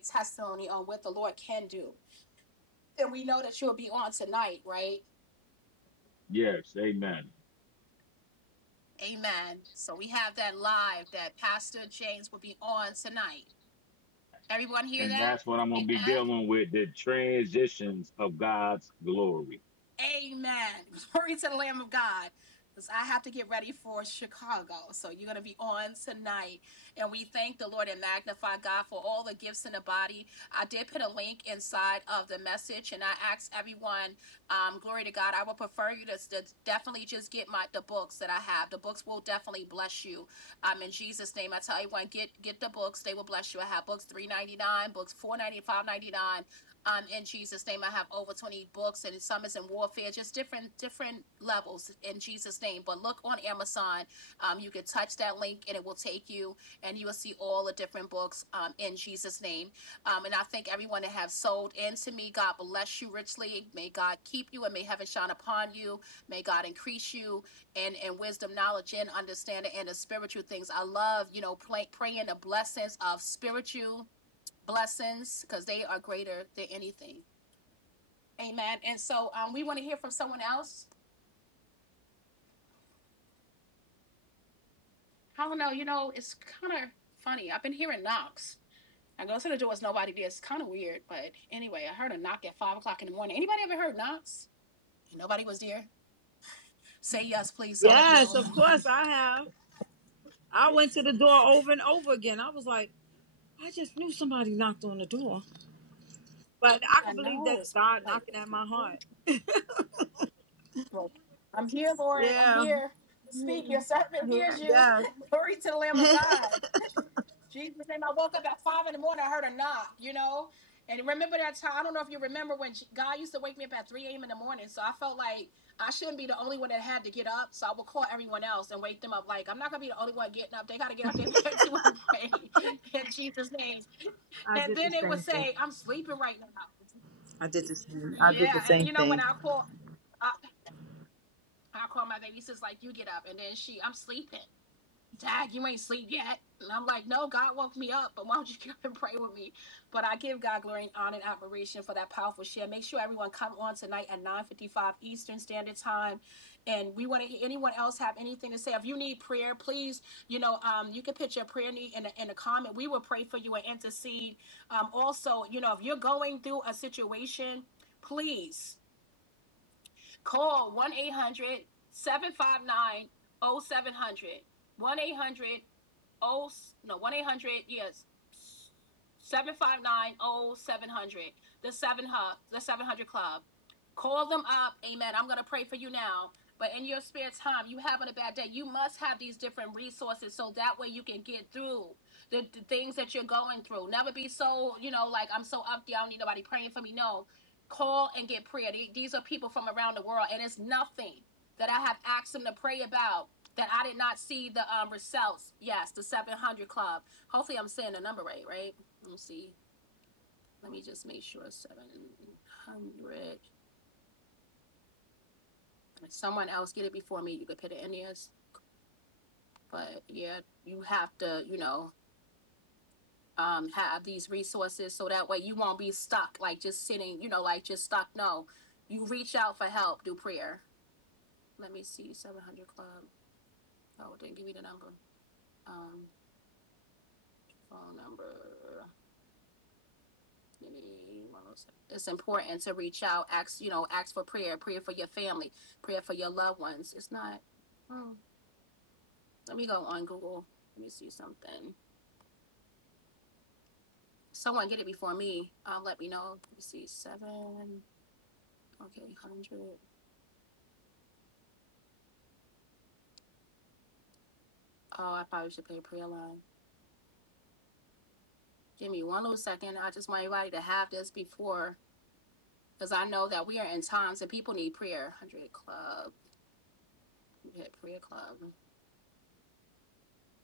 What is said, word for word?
testimony on what the Lord can do. And we know that you'll be on tonight, right? Yes, amen. Amen. So we have that live that Pastor James will be on tonight. Everyone hear and that? And that's what I'm going to be dealing with, the transitions of God's glory. Amen. Glory to the Lamb of God. Because I have to get ready for Chicago. So you're going to be on tonight. And we thank the Lord and magnify God for all the gifts in the body. I did put a link inside of the message. And I asked everyone, um, glory to God, I would prefer you to, to definitely just get my the books that I have. The books will definitely bless you. Um, in Jesus' name, I tell everyone, get, get the books. They will bless you. I have books three ninety-nine, books four ninety-nine, five ninety-nine. Um, in Jesus' name, I have over twenty books, and some is in warfare, just different different levels in Jesus' name. But look on Amazon. Um, you can touch that link, and it will take you, and you will see all the different books um, in Jesus' name. Um, and I thank everyone that have sold into me. God bless you richly. May God keep you, and may heaven shine upon you. May God increase you in, in wisdom, knowledge, and understanding, and the spiritual things. I love, you know, play, praying the blessings of spiritual blessings, because they are greater than anything. Amen. And so um, we want to hear from someone else. I don't know, you know, it's kind of funny. I've been hearing knocks. I go to the door, it's nobody there. It's kind of weird, but anyway, I heard a knock at five o'clock in the morning. Anybody ever heard knocks? And nobody was there? Say yes, please. So yes, of course I have. I went to the door over and over again. I was like, I just knew somebody knocked on the door. But I can I believe that's God knocking at my heart. Well, I'm here, Lord. Yeah. I'm here. Speak. Your servant hears you. Yeah. Glory to the Lamb of God. Jesus' name. I woke up at five in the morning. I heard a knock, you know. And remember that time? I don't know if you remember when God used to wake me up at three a.m. in the morning. So I felt like I shouldn't be the only one that had to get up. So I would call everyone else and wake them up. Like, I'm not going to be the only one getting up. They got to get up. They got to pray in Jesus' name. I and then the it would say, I'm sleeping right now. I did the same. I yeah, did the same and you know, thing. When I call, I, I call my baby sis, like, you get up. And then she, I'm sleeping. Dad, you ain't sleep yet. And I'm like, no, God woke me up, but why don't you get up and pray with me? But I give God glory and honor and admiration for that powerful share. Make sure everyone come on tonight at nine fifty-five Eastern Standard Time. And we want to, anyone else have anything to say? If you need prayer, please, you know, um, you can put your prayer need in a, in a comment. We will pray for you and intercede. Um, also, you know, if you're going through a situation, please call one eight hundred, seven five nine, oh seven hundred. one eight hundred oh no one eight hundred yes seven five nine oh seven hundred, the seven hub the seven hundred club. Call them up. Amen. I'm gonna pray for you now. But in your spare time, you having a bad day, you must have these different resources so that way you can get through the, the things that you're going through. Never be so, you know, like, I'm so up there, I don't need nobody praying for me. No, call and get prayer. These are people from around the world, and it's nothing that I have asked them to pray about that I did not see the um, results. Yes, the seven hundred club. Hopefully I'm saying the number right, right? Let me see. Let me just make sure. seven hundred. Someone else get it before me. You could put it in there. But yeah, you have to, you know, um, have these resources so that way you won't be stuck, like just sitting, you know, like just stuck. No, you reach out for help, do prayer. Let me see, seven hundred club. Oh, it didn't give me the number. Um, phone number. It's important to reach out, ask, you know, ask for prayer, prayer for your family, prayer for your loved ones. It's not, hmm. Let me go on Google. Let me see something. Someone get it before me. Uh, let me know. Let me see, seven. Okay, one hundred. Oh, I probably should play a prayer line. Give me one little second. I just want everybody to have this before, because I know that we are in times and people need prayer. one hundred club. We had prayer club.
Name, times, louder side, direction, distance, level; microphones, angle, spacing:
voice 1, 0.0-2.2 3.0-5.0 9.0-13.4 14.5-15.4 15.7-16.2 20.0-74.1 74.6-77.2 78.4-80.8 85.3-86.9 87.2-88.6 89.2-94.5 95.1-95.9 96.4-98.8 99.8-99.9 100.7-100.8 101.3-101.4 107.0-107.7 108.0-108.2 108.5-109.0 110.9-111.1 111.5-112.9 113.3-116.5 116.8-116.9 117.5-125.5 125.8-132.3 132.5-136.7 138.1-139.7 140.2-140.5 141.7-144.5 145.2-167.6 168.0-168.7 170.0-171.6 172.0-173.1 173.4-174.4 174.8-175.7 176.2-178.0 178.4-178.7 179.2-181.3 181.6-183.4 184.0-186.3 186.6-197.2 197.7-201.2 201.6-203.3 203.6-208.7 209.0-209.5 210.6-213.4 216.0-218.3 219.7-221.9 223.4-228.6 228.9-230.6 231.6-233.1 234.0-235.0 235.7-236.1 237.7-238.9 240.6-241.5 241.9-247.4 247.9-248.2 249.5-250.4 250.8-251.7 254.3-257.8 258.8-259.8 264.9-266.4 268.8-271.8 272.8-276.1 277.4-278.5, left 1 dB, 35° left, 7.5 m, -35 dB
voice 2, 6.3-7.3 15.0-19.6, left 5 dB, 85° left, 3.7 m, -30 dB
voice 3, 97.8-99.5 100.5-102.9 103.6-105.4 106.6-109.0 109.3-110.3 110.7-110.8 112.2-112.7 113.3-113.7 114.3-115.0 115.9-116.4 131.1-131.9 134.5-134.6 135.0-135.4 137.4-139.2, right 3 dB, 5° right, 2.2 m, -25 dB
omnidirectional pair, 1.9 m